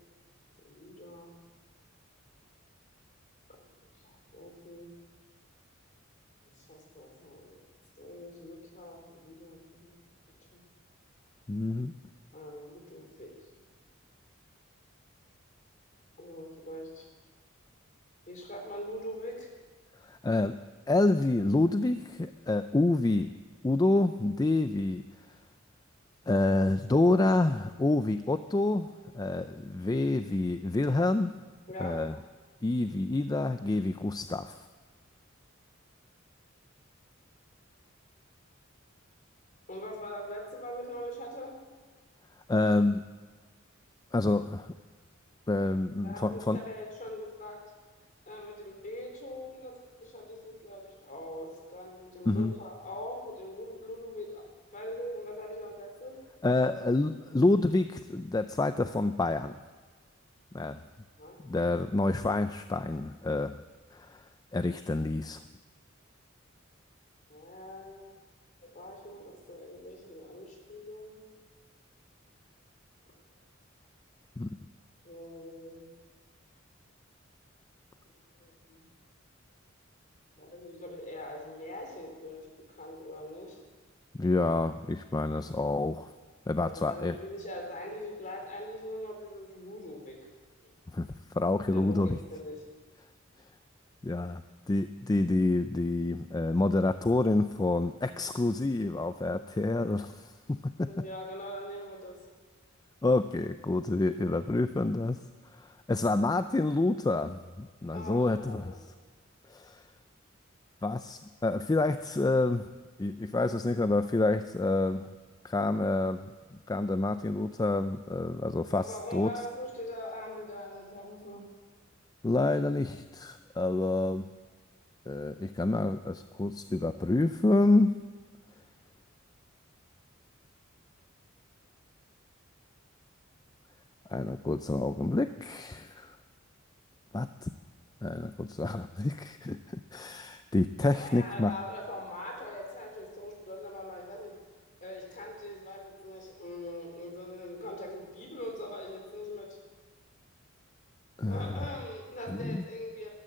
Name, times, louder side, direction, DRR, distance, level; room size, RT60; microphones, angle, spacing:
voice 1, 0.6-1.4 4.0-4.9 6.6-7.6 8.0-9.9 10.5-10.6 12.3-13.3 16.2-17.1 18.3-19.5 31.7-32.0 39.7-41.6 46.0-47.6 48.3-54.4 54.7-56.2 61.2-61.4 67.3-68.1 68.6-71.2 75.0-75.9 78.7-78.8 80.4-83.6 86.6-90.3 90.6-90.7 91.7-92.6 100.8-102.3 107.9-108.8 118.7-121.5 140.8-144.4 144.8-149.6 151.3-153.1, left 1 dB, 40° left, 2 dB, 3.8 m, -42 dB
voice 2, 11.5-11.9 20.1-20.6 20.9-23.3 23.6-25.0 26.3-28.9 29.1-31.3 31.8-32.1 32.6-34.6 42.5-43.0 44.1-44.7 45.5-46.6 52.3-52.5 56.4-59.5 60.5-60.8 61.4-63.6 63.9-64.2 64.5-65.4 74.4-74.6 84.2-86.1 86.5-87.2 90.9-91.1 91.4-92.2 94.0-94.4 94.7-100.9 103.0-105.2 105.6-108.7 109.5-109.8 110.8-112.7 113.0-115.1 115.4-116.2 116.7-119.3 122.2-124.3 125.1-128.0 134.1-136.2 137.1-137.5 138.0-141.5 151.2-151.6 152.4-152.6, left 2 dB, 20° left, 10 dB, 0.4 m, -28 dB
13.5 x 12.5 x 7.6 m, 1.4 s
head